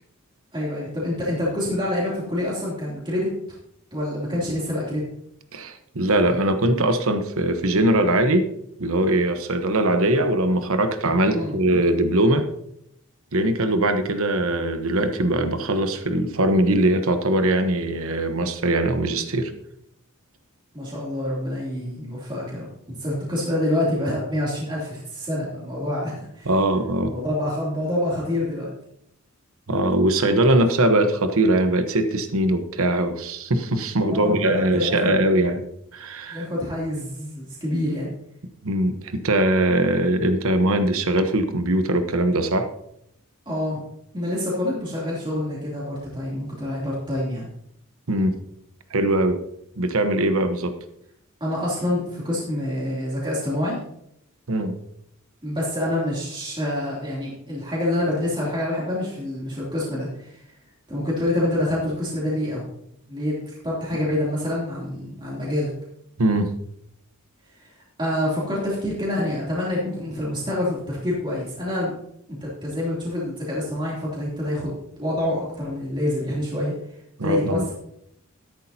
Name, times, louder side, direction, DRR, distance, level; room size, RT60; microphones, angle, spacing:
voice 1, 0.5-3.3 3.9-5.1 11.3-11.5 20.7-26.5 27.1-28.7 34.1-35.2 36.3-38.1 43.4-43.8 44.1-47.5 51.4-53.8 55.4-60.4 60.9-62.7 63.1-65.7 67.6-67.7 68.0-71.9 72.4-76.7 77.2-77.7, left 1 dB, 20° right, -6 dB, 3.0 m, -27 dB
voice 2, 5.5-8.5 8.8-12.4 13.3-19.5 26.4-27.1 29.7-35.7 35.9-36.5 38.6-42.7 48.1-48.4 48.9-49.4 49.8-50.7 54.5-54.8 66.2-66.5 77.2-77.6, right 1 dB, 70° right, 8 dB, 1.1 m, -21 dB
13.0 x 11.0 x 2.8 m, 0.75 s
head